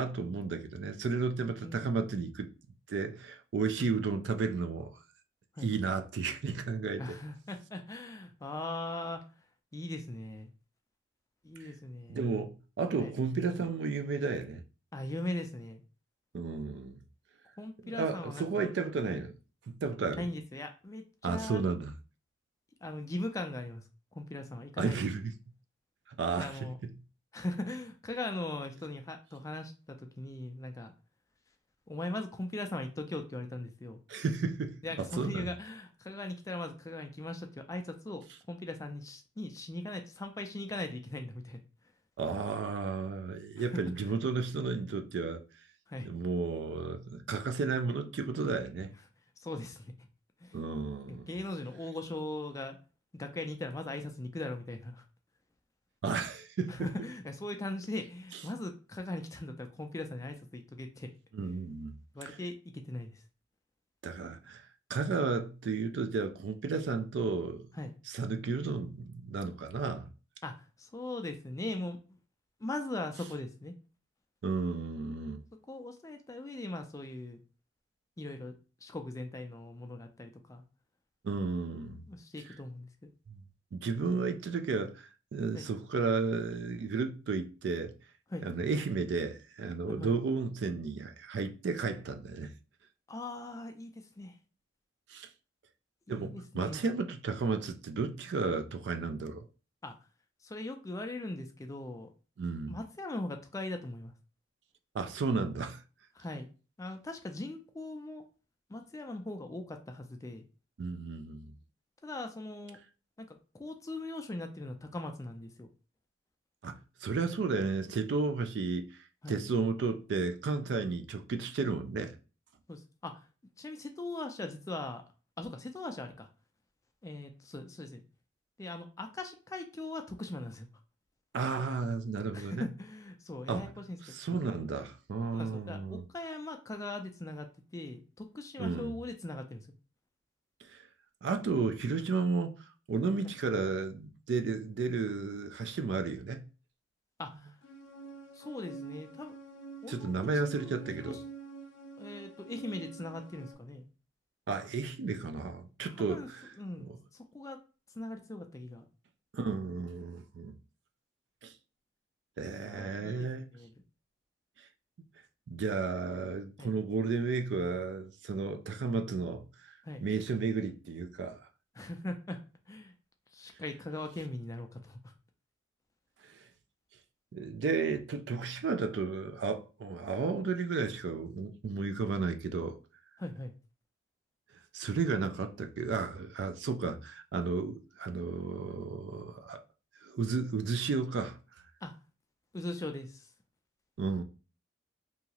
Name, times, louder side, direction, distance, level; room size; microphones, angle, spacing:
voice 1, 0.0-2.5 2.9-4.9 5.6-7.2 11.6-11.7 12.1-12.5 12.8-14.6 16.3-17.0 17.8-19.3 19.7-20.2 21.2-21.9 24.8-25.3 26.1-26.5 34.1-35.5 42.2-45.4 46.0-48.9 50.5-51.3 56.0-56.9 61.3-62.0 64.0-64.6 64.9-67.7 68.1-70.1 74.4-75.4 81.2-82.0 83.3-83.4 83.7-87.9 88.4-92.5 95.1-95.3 96.1-99.5 102.4-102.7 104.9-105.8 110.8-111.5 116.6-118.9 119.3-122.2 131.3-132.7 133.5-133.7 134.1-136.0 138.6-138.9 140.7-140.8 141.2-142.6 142.9-146.4 149.9-151.2 154.5-156.4 159.3-160.6 161.4-161.5 162.4-163.5 165.5-169.5 170.0-171.4 177.3-182.8 184.7-189.6 190.0-191.4 194.0-194.2, right 4 dB, 75° right, 0.4 m, -33 dB
voice 2, 1.6-2.0 3.8-3.9 5.5-5.7 7.0-9.2 9.7-10.5 11.4-12.2 13.0-13.1 14.9-15.8 17.6-18.7 19.1-19.2 20.1-21.6 22.8-23.8 24.1-25.0 26.4-26.8 27.3-30.9 31.9-34.0 34.8-38.2 38.5-41.6 43.6-44.1 45.9-46.1 49.4-49.9 50.4-50.6 51.1-52.8 53.1-55.0 56.7-61.1 62.1-63.1 67.7-67.9 70.4-72.2 72.6-73.7 75.7-77.4 78.2-78.5 78.8-80.6 82.1-83.1 85.5-85.7 88.3-88.4 89.8-90.1 93.1-94.4 96.1-96.8 99.8-100.0 100.4-102.1 102.7-104.1 106.1-106.5 106.8-108.2 108.7-110.5 112.0-112.8 113.2-113.3 113.5-115.7 119.2-119.4 122.7-123.1 123.6-125.0 125.4-126.3 127.0-128.0 128.6-130.7 132.3-134.2 135.3-139.7 143.2-143.3 147.2-147.6 148.3-149.3 149.8-150.1 150.6-151.2 152.0-153.9 155.8-156.3 156.6-157.6 157.9-158.9 162.6-163.7 166.6-166.7 169.8-170.0 171.8-172.4 172.7-172.9 173.3-175.1 183.2-183.5 191.8-191.9 192.5-193.3, left 2 dB, 15° left, 0.3 m, -40 dB
sound 1, 147.6-153.5, right 4 dB, 85° left, 0.4 m, -47 dB
2.7 x 2.4 x 2.9 m
head